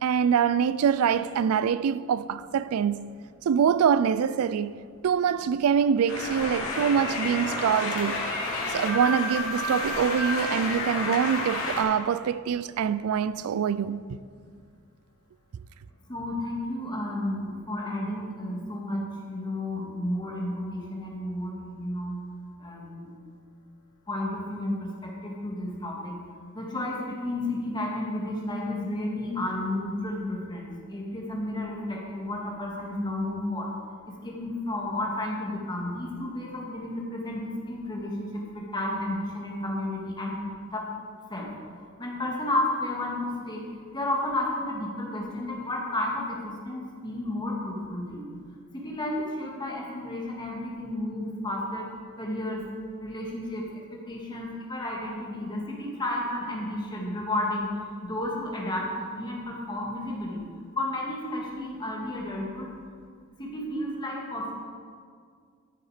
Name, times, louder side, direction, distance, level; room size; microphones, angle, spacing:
voice 1, 0.0-3.1 3.5-8.3 8.7-14.0, right 7 dB, 80° right, 0.3 m, -25 dB
sound 1, 6.1-11.8, left 2 dB, 70° left, 2.7 m, -30 dB
voice 2, 16.1-22.2 22.6-23.1 24.1-26.2 26.5-33.7 34.1-40.4 40.7-40.9 41.3-41.5 41.8-43.7 43.9-48.3 48.7-52.6 53.0-57.7 58.0-60.5 60.8-62.7 63.4-64.5, left 1 dB, 20° left, 1.9 m, -32 dB
14.0 x 7.0 x 5.0 m
head